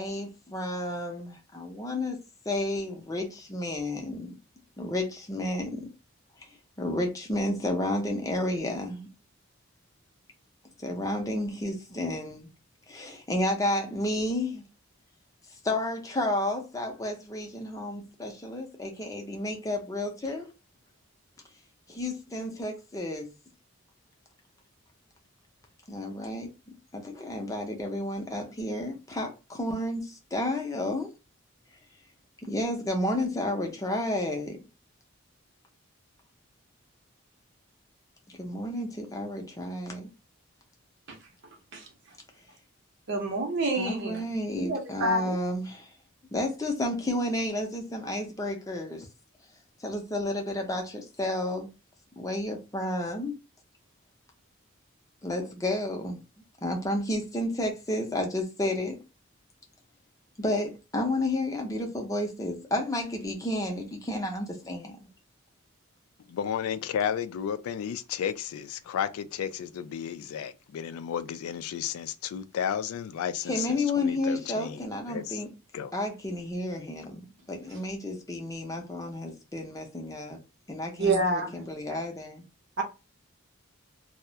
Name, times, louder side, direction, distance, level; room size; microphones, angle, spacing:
voice 1, 0.0-2.2 2.5-4.3 4.8-5.9 6.8-9.1 10.8-12.5 12.9-14.7 15.6-20.5 21.9-23.3 25.9-26.5 26.9-31.1 32.4-34.6 38.4-40.1 43.8-45.9 46.3-49.1 49.8-51.7 52.2-53.4 55.2-56.2 56.6-59.0 60.4-65.0 73.5-75.5 75.9-80.4 80.7-82.4, left 1 dB, 15° left, 0.5 m, -31 dB
voice 2, 43.1-44.2 44.6-45.4 77.7-77.8 81.0-81.6 82.8-82.9, right 2 dB, 55° right, 0.6 m, -28 dB
voice 3, 66.3-75.4 75.7-75.9, left 8 dB, 90° left, 0.3 m, -33 dB
2.2 x 2.0 x 2.6 m
head